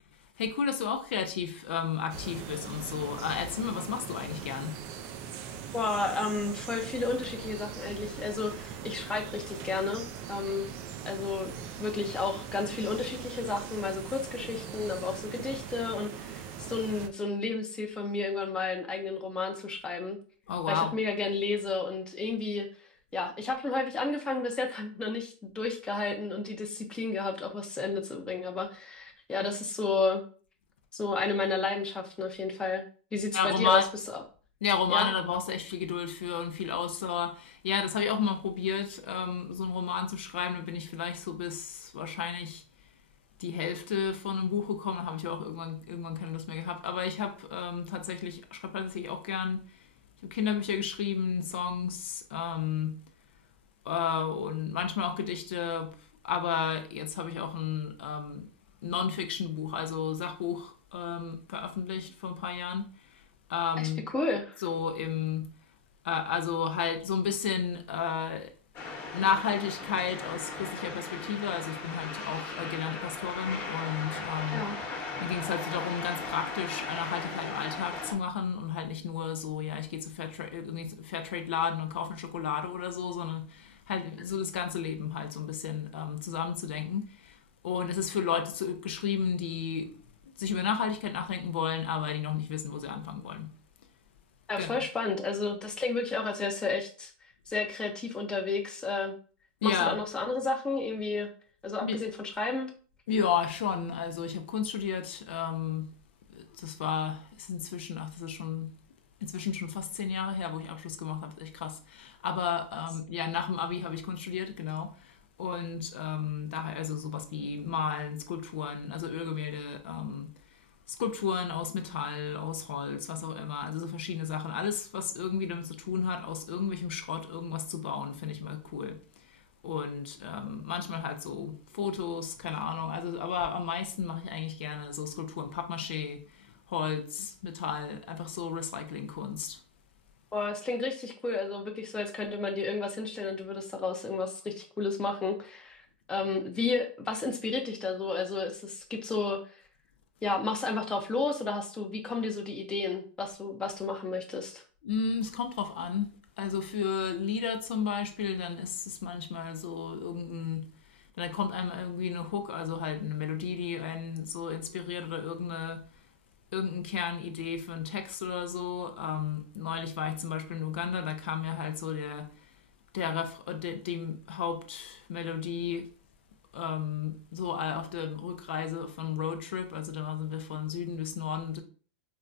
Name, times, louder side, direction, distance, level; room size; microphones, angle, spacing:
voice 1, 0.4-4.8 20.5-20.9 33.3-33.9 34.6-42.6 43.4-49.9 50.2-53.0 53.8-55.9 56.2-58.5 58.8-64.1 64.6-65.5 66.0-68.5 69.1-74.7 75.2-87.4 87.6-89.9 90.2-93.5 94.6-94.8 99.6-100.0 101.8-102.0 103.1-105.9 106.3-108.7 109.2-139.6 154.8-165.8 166.5-172.5 172.9-175.9 176.5-181.6, left 7 dB, 85° left, 0.5 m, -33 dB
sound 1, 2.1-17.1, right 8 dB, 45° right, 0.4 m, -41 dB
voice 2, 5.7-10.7 11.1-11.5 11.8-20.2 20.7-22.7 23.1-30.2 30.9-32.8 33.1-33.8 34.9-35.1 63.8-64.6 74.5-74.8 94.5-97.1 97.5-99.1 99.6-101.3 101.6-102.7 140.3-149.6 150.2-154.6, left 4 dB, 15° left, 0.6 m, -32 dB
sound 2, 68.7-78.1, left 4 dB, 35° left, 1.1 m, -38 dB
4.3 x 2.2 x 2.5 m
supercardioid pair, 125°, 6 cm